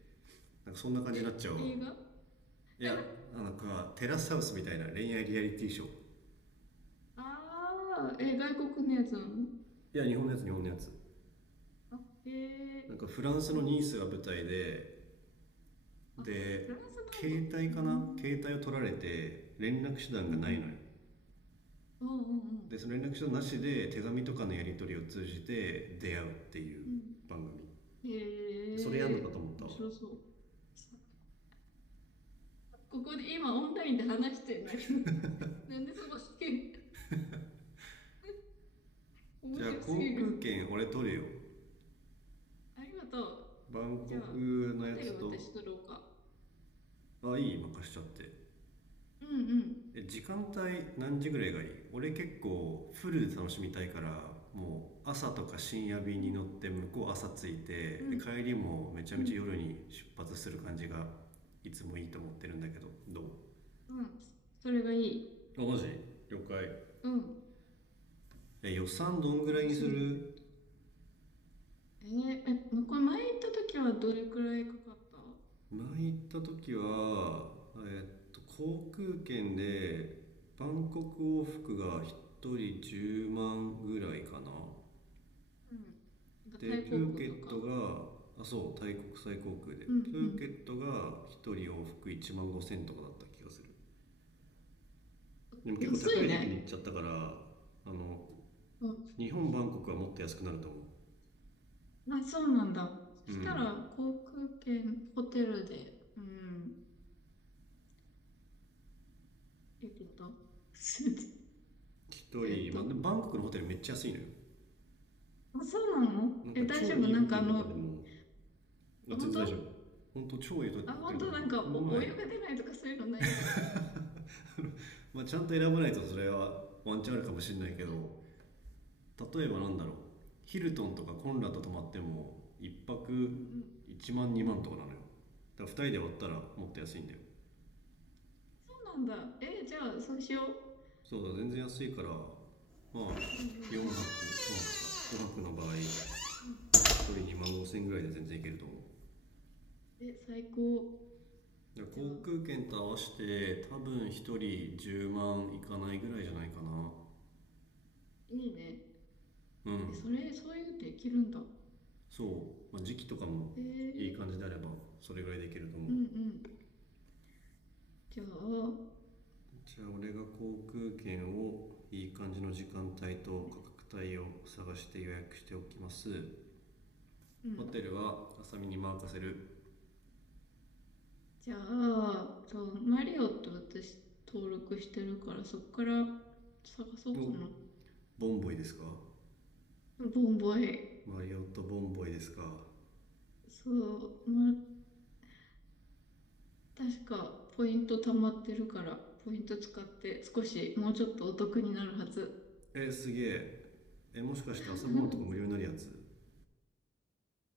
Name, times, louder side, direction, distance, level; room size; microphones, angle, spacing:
voice 1, 0.7-1.7 2.8-5.9 9.9-10.9 12.9-14.9 16.2-16.7 17.1-20.8 22.7-26.9 27.3-27.7 28.7-29.8 34.7-35.5 36.0-36.1 36.9-37.4 37.8-38.0 39.6-41.3 43.7-45.5 47.2-48.3 49.9-61.1 61.6-63.4 65.6-66.0 66.3-66.8 68.6-70.3 75.7-78.1 78.5-80.1 80.6-82.1 82.4-84.7 86.6-88.1 88.4-93.6 95.6-97.4 97.8-98.3 99.2-100.9 103.3-103.6 112.1-114.3 116.4-118.0 119.1-119.7 120.1-122.1 123.2-128.1 129.2-130.0 130.5-133.4 133.9-135.1 135.6-137.2 141.1-142.4 142.9-143.3 143.7-146.0 147.1-148.8 151.8-157.0 159.6-160.1 162.1-163.5 164.0-164.8 165.1-166.0 169.8-171.6 171.9-173.6 173.9-176.3 177.6-179.4 187.1-187.4 188.2-189.0 191.1-192.6 202.7-203.5 204.1-206.0, right 2 dB, 65° right, 0.8 m, -39 dB
voice 2, 1.6-1.9 2.8-3.0 7.2-9.5 11.9-12.9 13.5-13.6 16.7-17.4 17.7-18.2 20.2-20.6 22.0-22.7 26.8-27.1 28.0-29.2 29.6-30.2 32.9-35.0 35.7-36.6 38.2-38.3 39.4-40.3 42.8-43.3 44.1-44.4 45.0-45.2 45.5-46.0 49.2-49.8 56.2-56.4 58.0-58.2 59.2-59.4 63.9-64.1 64.6-65.2 67.0-67.3 69.8-70.0 72.0-75.4 85.7-85.9 86.7-87.0 87.5-87.6 89.9-90.4 95.5-96.4 98.8-98.9 102.1-102.9 103.4-105.8 106.2-106.7 109.8-110.3 110.7-111.2 112.4-112.8 115.5-117.8 119.1-119.5 120.9-123.2 133.3-133.6 134.4-134.6 138.7-140.5 143.3-144.0 146.4-146.7 150.0-150.8 152.0-152.2 158.3-158.8 160.0-161.4 163.6-164.1 165.9-166.4 168.1-168.7 177.4-177.7 181.5-183.9 184.3-186.1 186.6-187.5 190.0-190.8 193.5-194.6 195.3-195.4 196.8-197.3 197.6-199.0 199.2-202.3 204.5-205.2, left 1 dB, 70° left, 1.1 m, -36 dB
sound 1, 143.0-145.3 145.6-147.6 148.1-148.2 148.4-148.5, left 1 dB, 5° left, 0.7 m, -35 dB
8.5 x 5.5 x 7.5 m
head